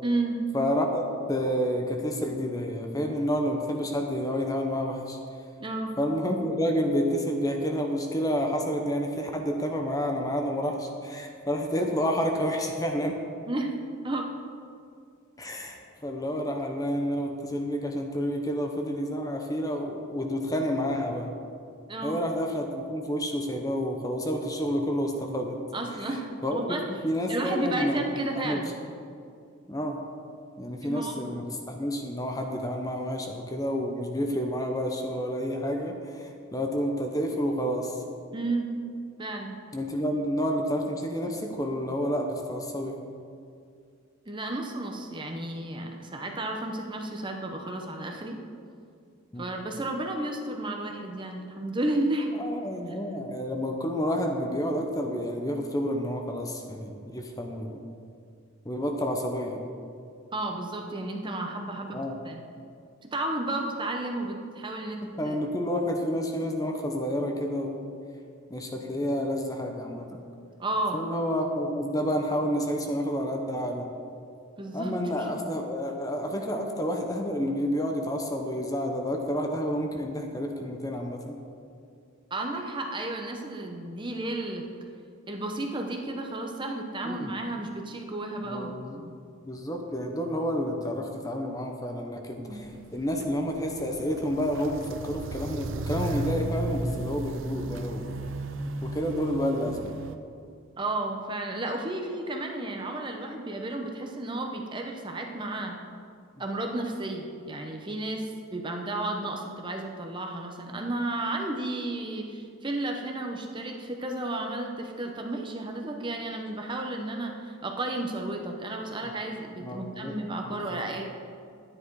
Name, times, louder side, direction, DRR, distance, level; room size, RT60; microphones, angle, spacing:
voice 1, 0.0-0.4 5.6-5.9 13.5-13.7 14.0-14.3 21.9-22.2 25.7-26.8 27.3-28.7 30.8-31.1 38.3-38.7 39.2-39.6 44.3-48.4 49.4-52.3 52.9-53.0 60.3-62.0 62.2-62.4 63.1-65.4 70.6-71.0 74.6-75.4 82.3-84.7 85.3-89.1 92.5-92.6 100.8-105.8 106.4-121.0, right 2 dB, 25° right, 2 dB, 0.9 m, -32 dB
voice 2, 0.5-1.0 1.3-5.2 6.0-13.2 15.4-21.3 22.0-25.6 26.4-28.0 28.4-28.6 29.7-30.0 30.6-31.5 31.8-37.9 39.7-43.0 49.3-49.5 52.4-57.8 58.6-59.6 61.9-62.1 65.0-67.8 68.5-70.2 70.9-73.9 74.7-81.3 87.0-87.3 88.5-89.0 89.4-98.0 98.8-99.9 119.6-120.1 120.5-120.8, equal, 15° left, 2 dB, 0.8 m, -29 dB
Walk footsteps, 92.5-100.2, right 2 dB, 65° right, 0.7 m, -35 dB
11.5 x 10.0 x 4.7 m, 2.3 s
head